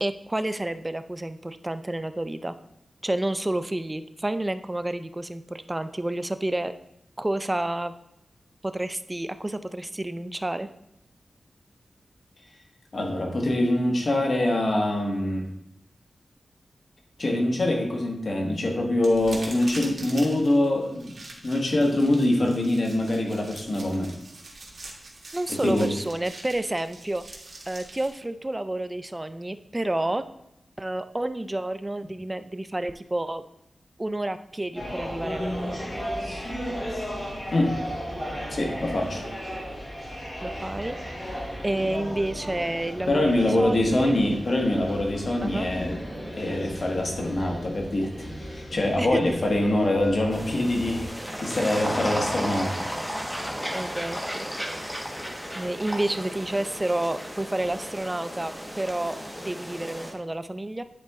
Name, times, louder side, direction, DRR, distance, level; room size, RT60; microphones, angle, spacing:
voice 1, 0.0-2.5 3.0-6.7 7.2-7.9 8.6-10.7 25.3-27.2 27.7-30.2 30.8-33.4 34.0-35.8 40.4-41.0 41.6-44.1 45.4-45.7 49.0-49.2 53.7-54.5 55.5-60.8, right 1 dB, 20° right, 11 dB, 0.4 m, -30 dB
voice 2, 12.9-15.5 17.2-21.1 21.4-24.1 25.5-25.9 37.5-37.7 38.5-39.3 43.1-46.0 46.3-51.1 51.4-52.9, left 1 dB, 55° left, 1 dB, 1.5 m, -24 dB
sound 1, 19.0-28.1, right 2 dB, 60° right, 1.7 m, -43 dB
sound 2, 34.7-51.1, equal, 35° left, 2.8 m, -35 dB
sound 3, 50.3-60.1, equal, 5° left, 1.1 m, -34 dB
9.9 x 4.2 x 3.7 m, 0.81 s
wide cardioid pair, 85°, 0 cm